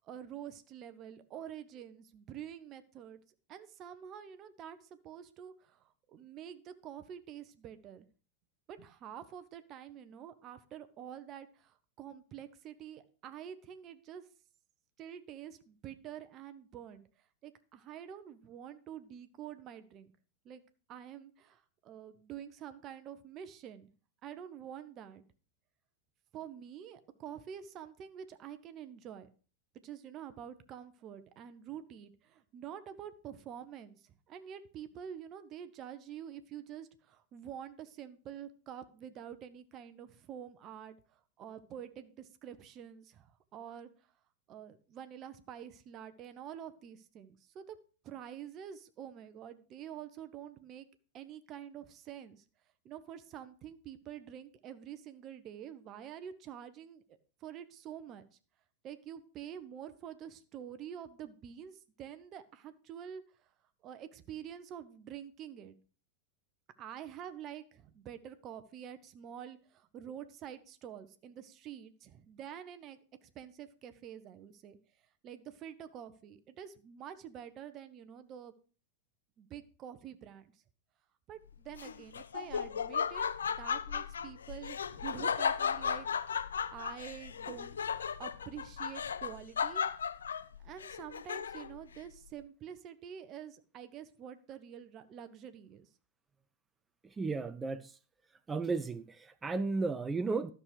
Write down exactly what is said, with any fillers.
a roast level, origins, brewing methods, and somehow, you know, that's supposed to make the coffee taste better. But half of the time, you know, after all that complexity, I think it just still tastes bitter and burnt. Like, I don't want to decode my drink. Like, I am uh, doing some kind of mission. I don't want that. For me, coffee is something which I can enjoy, which is, you know, about comfort and routine, not about performance. And yet people, you know, they judge you if you just want a simple cup without any kind of foam art or poetic descriptions, or uh, vanilla spice latte and all of these things. So the prices, oh my god, they also don't make any kind of sense. You know, for something people drink every single day, why are you charging for it so much? Like, you pay more for the story of the beans than the actual uh, experience of drinking it. I have like better coffee at small roadside stalls in the streets than in e- expensive cafes, I would say. Like the filter coffee, it is much better than, you know, the big coffee brands. But then again, if I admit it, that makes people look at me like I don't appreciate quality. And sometimes, you know, this simplicity is, I guess, what the real ru- luxury is. Yeah, that's amazing. And uh, you know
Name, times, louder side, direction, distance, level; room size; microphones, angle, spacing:
voice 1, 0.0-3.2 3.5-8.1 8.7-14.2 15.0-17.0 17.4-20.1 20.4-20.6 20.9-23.9 24.2-25.2 26.3-29.3 29.8-43.9 44.5-47.8 48.0-50.9 51.1-52.4 52.8-58.2 58.8-63.5 63.8-65.8 66.8-74.8 75.2-78.5 79.4-80.6 81.3-83.2 83.6-86.1 86.7-87.8 88.2-89.8 90.6-95.9, right 9 dB, 35° right, 0.9 m, -47 dB
Laughter, 81.7-91.8, left 7 dB, 70° left, 0.5 m, -35 dB
voice 2, 97.2-97.9 98.5-100.5, right 3 dB, 15° right, 0.5 m, -34 dB
12.5 x 6.4 x 4.8 m
figure-of-eight pair, 90°, 0 cm